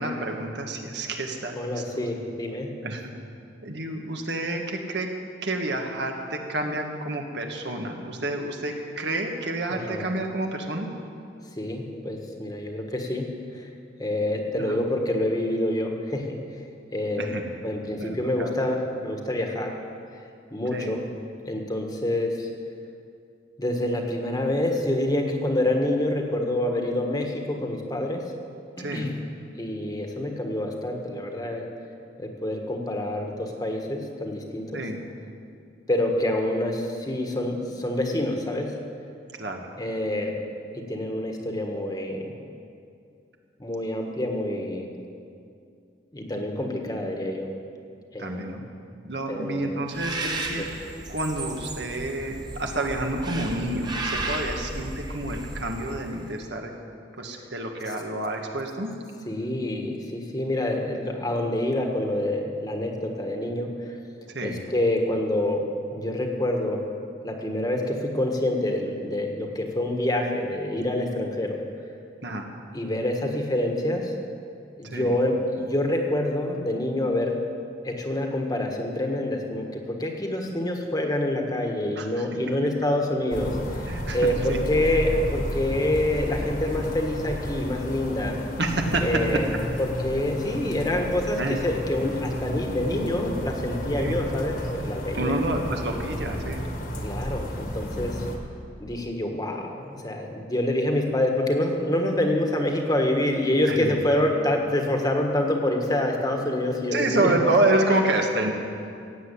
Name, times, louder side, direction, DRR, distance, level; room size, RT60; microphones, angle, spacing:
voice 1, 0.0-2.0 2.8-3.1 3.6-5.1 5.4-10.9 14.5-14.8 17.2-17.5 18.0-18.5 20.7-20.9 28.8-29.1 34.7-35.0 39.4-39.7 48.2-48.6 49.0-56.7 57.2-58.9 64.3-64.6 72.2-72.5 74.9-75.2 82.0-82.3 83.9-84.2 84.5-84.6 88.6-89.0 91.3-91.6 94.0-94.2 95.1-96.6 103.7-103.9 106.9-108.5, right 2 dB, 70° right, 2 dB, 1.6 m, -28 dB
voice 2, 1.6-2.7 9.7-10.0 11.6-13.6 14.0-16.4 16.9-17.3 17.6-19.7 20.5-21.0 21.4-22.5 23.6-28.2 28.8-29.1 29.6-31.6 32.2-34.8 35.9-38.7 39.8-40.3 40.7-42.3 43.6-44.9 46.1-47.5 48.1-48.5 49.3-49.7 50.5-50.7 59.3-64.0 64.4-65.6 65.9-66.8 67.2-71.6 72.7-74.1 74.8-77.4 77.8-83.9 84.1-88.4 89.0-89.5 89.8-91.4 91.6-95.3 97.0-98.2 98.8-107.3, left 1 dB, 20° left, 2 dB, 1.5 m, -27 dB
Bird, 49.9-56.3, right 2 dB, 25° right, 1.3 m, -34 dB
sound 1, 83.3-98.4, equal, 50° left, 1.8 m, -32 dB
16.5 x 8.0 x 8.5 m, 2.4 s
head